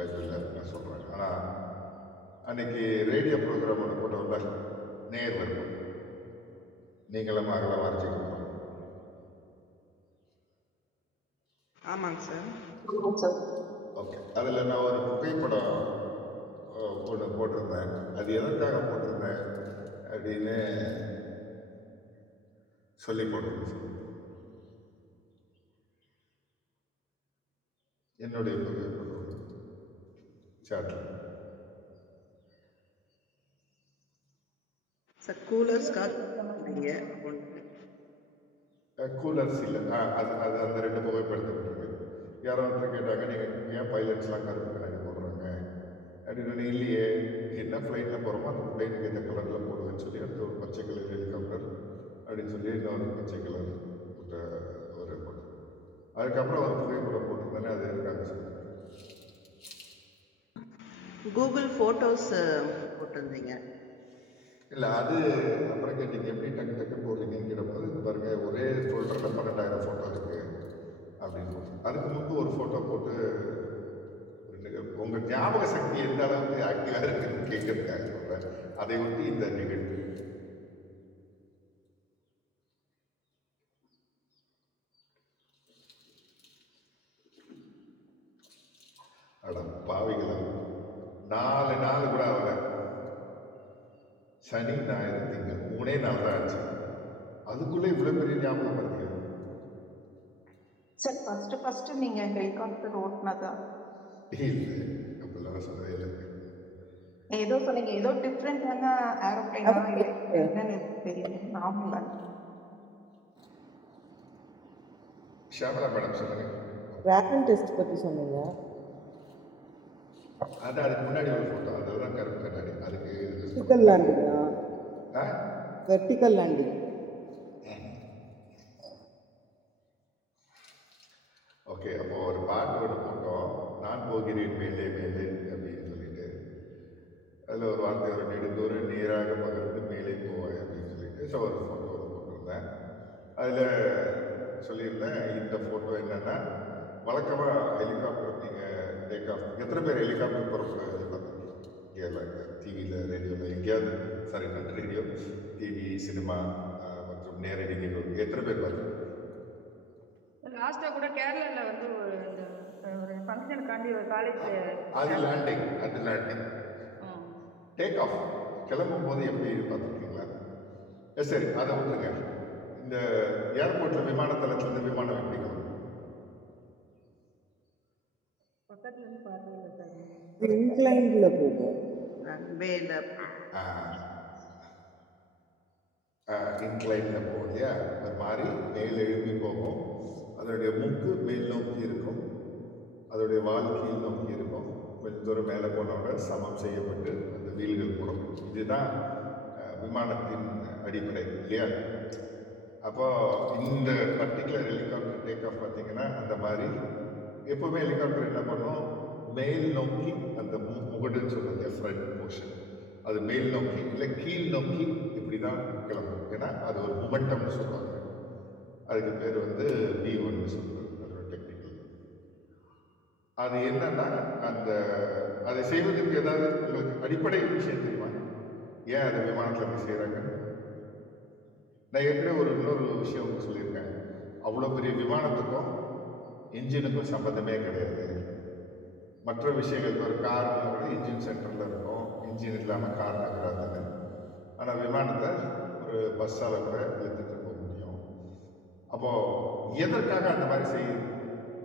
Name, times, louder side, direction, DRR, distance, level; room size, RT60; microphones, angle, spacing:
voice 1, 0.0-1.4 2.4-4.5 5.1-5.5 7.1-8.4 14.0-14.1 14.3-15.9 16.7-17.9 18.1-19.4 20.0-21.0 23.0-23.9 28.2-29.3 30.6-31.0 39.0-41.9 42.4-45.6 46.3-47.2 47.5-51.6 52.3-53.7 54.3-55.2 56.1-58.2 58.9-59.1 59.6-59.9 64.7-70.5 71.2-73.6 74.5-78.4 78.8-80.0 87.5-87.6 89.0-89.1 89.4-90.4 91.2-92.6 94.4-96.6 97.4-99.1 104.3-104.8 105.2-106.1 115.5-116.5 120.6-123.7 125.1-125.4 127.6-127.9 130.5-130.7 131.7-136.3 137.5-142.6 143.4-144.2 144.6-146.4 147.0-151.2 151.9-153.9 154.3-155.3 155.6-156.5 156.8-158.7 164.4-164.5 164.9-166.4 167.8-168.2 168.7-170.3 171.2-172.2 172.7-175.6 183.5-183.9 186.3-189.8 190.4-192.2 193.1-194.7 195.0-198.9 199.5-201.7 202.8-206.8 207.4-208.9 209.2-212.5 213.0-214.9 215.1-215.6 215.9-218.0 218.9-221.2 223.4-228.1 228.8-230.3 231.9-233.9 234.4-235.7 236.5-238.2 239.2-243.8 244.6-245.5 245.8-248.0 248.9-251.0, left 2 dB, 50° left, -3 dB, 2.6 m, -31 dB
voice 2, 11.8-12.7 35.2-36.1 36.7-37.6 60.6-63.6 65.3-65.4 182.2-183.5, left 5 dB, 70° left, 8 dB, 0.6 m, -31 dB
voice 3, 12.8-13.5 101.0-103.7 107.3-112.1, equal, 5° left, 3 dB, 1.2 m, -31 dB
voice 4, 35.7-37.0 160.4-165.6 167.0-167.4 178.7-180.2, right 6 dB, 65° right, 5 dB, 0.9 m, -36 dB
voice 5, 117.0-118.5 120.4-120.5 123.6-124.5 125.9-126.8 128.8-129.0 180.4-181.7, right 4 dB, 20° right, 6 dB, 0.5 m, -23 dB
16.5 x 11.5 x 3.8 m, 3.0 s
cardioid pair, 90°, 20 cm